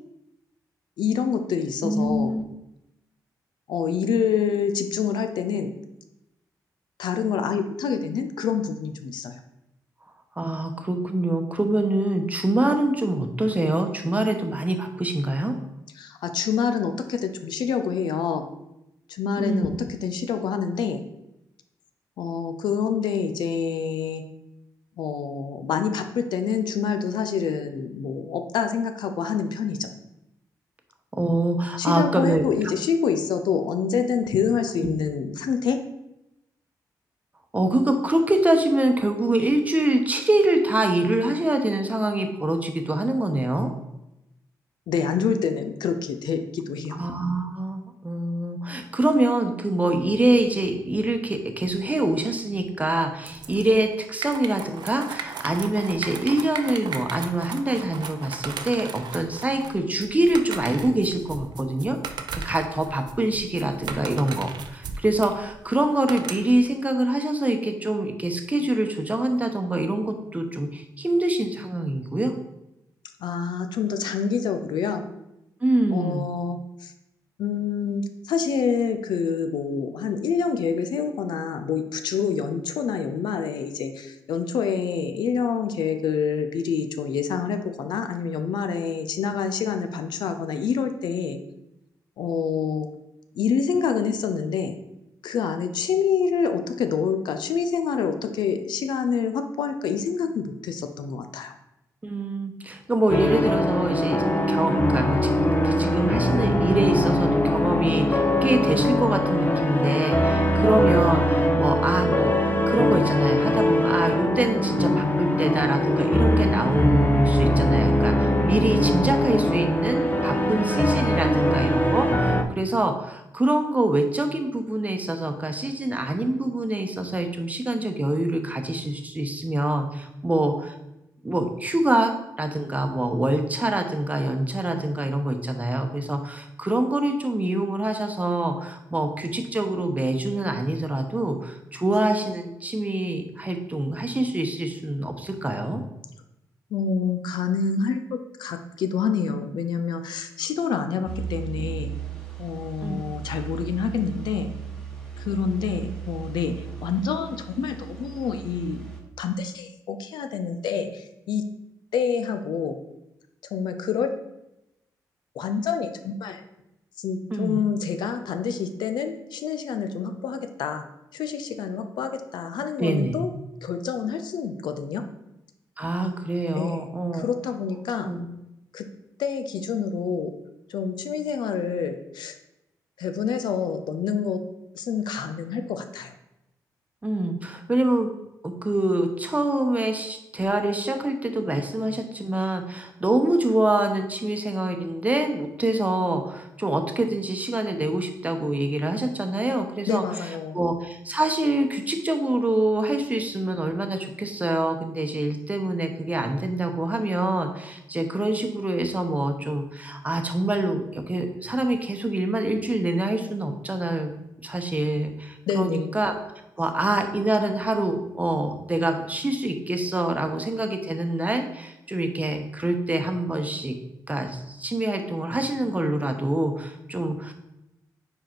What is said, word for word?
이런 것들이 있어서 음. 어 일을 집중을 할 때는 다른 걸 아예 못하게 되는 그런 부분이 좀 있어요. 아 그렇군요. 그러면은 주말은 좀 어떠세요? 주말에도 많이 바쁘신가요? 아 주말은 어떻게든 좀 쉬려고 해요. 주말에는 음. 어떻게든 쉬려고 하는데 어 그런데 이제 어 많이 바쁠 때는 주말도 사실은 뭐 없다 생각하고 하는 편이죠. 어 아 쉬려고 그러니까는 해도 이제 쉬고 있어도 언제든 대응할 수 음. 있는 상태? 어 그러니까 그렇게 따지면 결국은 일 주일 칠 일을 다 일을 하셔야 되는 상황이 벌어지기도 하는 거네요. 네. 안 좋을 때는 그렇게 되기도 해요. 아. 어. 그러면 그 뭐 일에 이제 일을 계 계속 해 오셨으니까 일의 특성이라든가 아니면 이제 일 년을 뭐 아니면 한 달 단위로 봤을 때 어떤 사이클 주기를 좀 알고 계실 것 같거든요. 그 가 더 바쁜 시기라든가 이런 거. 그래서 그런 거를 미리 생각을 하셔서 이렇게 좀 이렇게 스케줄을 조정한다든가 이런 것도 좀 힘드신 상황이고요. 아 좀 더 장기적으로요? 음. 어 음 사실 그 뭐 한 일 년 계획을 세우거나 뭐 주로 연초나 연말에 이제 연초에 일 년 계획을 미리 좀 예상을 해 보거나 아니면 연말에 지나간 시간을 반추하거나 이럴 때 어 일을 생각은 했었는데 그 안에 '취미를 어떻게 넣을까? 취미 생활을 어떻게 시간을 확보할까?' 이 생각은 못 했었던 것 같아요. 음. 그러니까 뭐 예를 들어서 이제 경 그러니까 뭐 지금 그 지금 하시는 일에 있어서도 경험이 꽤 되실 것 같은 느낌인데 그러면 뭐 아 뭐 그런 거 있잖아요. 하다 보면 '아 요때는 진짜 바쁠 때다.'라든가 이런 게 나올 수 있잖아요. 그러니까 미리 짐작할 수 있는 바쁜 시즌이라든가 이런 거. 그래서 그런 거 외적인 부분에 있어서 그러니까 시즌 아닌 부분에 있어서의 좀 시간적 여유를 가지실 수 있으면 뭐 뭐 휴가라든가 뭐 월차라든가 연차라든가 이런 거 있잖아요. 그래서 그런 거를 좀 이용을 하셔서 뭐 규칙적으로 매주는 아니더라도 좋아하시는 취미 활동 하실 수 있을 수는 없을까요? 어 가능할 것 같기도 하네요. 왜냐하면 시도를 안 해 봤기 때문에 어 음. 잘 모르긴 하겠는데 그런데 어 네 완전 정말 너무 이 반드시 꼭 해야 되는 때 이때하고 정말 그럴 완전히 정말 진 음. 좀 제가 '반드시 이때는 쉬는 시간을 좀 확보하겠다. 휴식 시간을 확보하겠다.' 하는 거는 네네. 또 결정은 할 수는 있거든요. 아 그래요? 예. 어. 그렇다 보니까 음. 그때 기준으로 좀 취미 생활을 배분해서 넣는 것은 가능할 것 같아요. 음. 왜냐면 어 그 처음에 시 대화를 시작할 때도 말씀하셨지만 너무 좋아하는 취미 생활인데 못해서 좀 어떻게든지 시간을 내고 싶다고 얘기를 하셨잖아요. 네 그래서 맞아요. 뭐 사실 규칙적으로 할 수 있으면 얼마나 좋겠어요. 근데 이제 일 때문에 그게 안 된다고 하면 이제 그런 식으로 해서 뭐 좀 아 정말로 이렇게 사람이 계속 일만 일 주일 내내 할 수는 없잖아요 사실. 네네. 그러니까 뭐 '아 이날은 하루 어 내가 쉴 수 있겠어.'라고 생각이 되는 날 좀 이렇게 그럴 때 한 번씩 그러니까 취미 활동을 하시는 걸로라도 좀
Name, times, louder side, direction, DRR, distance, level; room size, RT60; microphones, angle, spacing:
voice 1, 1.0-2.4 3.7-5.7 7.0-9.4 16.0-18.5 19.1-19.7 20.0-21.0 22.2-24.3 25.0-29.9 31.8-35.8 44.9-47.0 73.2-75.1 75.9-76.9 77.4-91.4 92.2-92.9 93.4-94.7 95.2-101.5 146.7-148.0 148.4-151.9 152.4-154.5 155.2-158.9 159.2-161.5 161.9-162.8 163.5-164.1 165.4-166.4 167.0-170.8 171.1-173.3 173.6-175.1 176.5-178.1 178.7-178.9 179.2-180.3 180.7-182.3 183.0-184.4 184.7-186.1 199.9-200.6 215.5-215.9, left 6 dB, 85° left, 8 dB, 0.5 m, -27 dB
voice 2, 1.8-2.4 10.4-15.6 19.4-19.7 31.1-32.4 34.7-34.9 37.5-43.7 46.9-62.0 62.3-72.3 75.6-76.3 102.0-130.7 131.2-145.8 152.8-153.0 167.3-167.6 172.8-173.2 175.8-177.3 178.0-178.3 187.0-188.1 188.4-200.0 200.5-214.1 214.4-216.1 216.6-223.8 224.1-227.3, right 1 dB, 20° right, 5 dB, 0.9 m, -25 dB
sound 1, 53.3-66.7, right 6 dB, 75° right, 0.5 m, -36 dB
sound 2, 103.1-122.4, left 1 dB, 25° left, 0.7 m, -22 dB
sound 3, 151.1-159.0, right 7 dB, 5° left, 1.4 m, -36 dB
4.8 x 4.7 x 4.5 m, 0.89 s
cardioid pair, 70°, 7 cm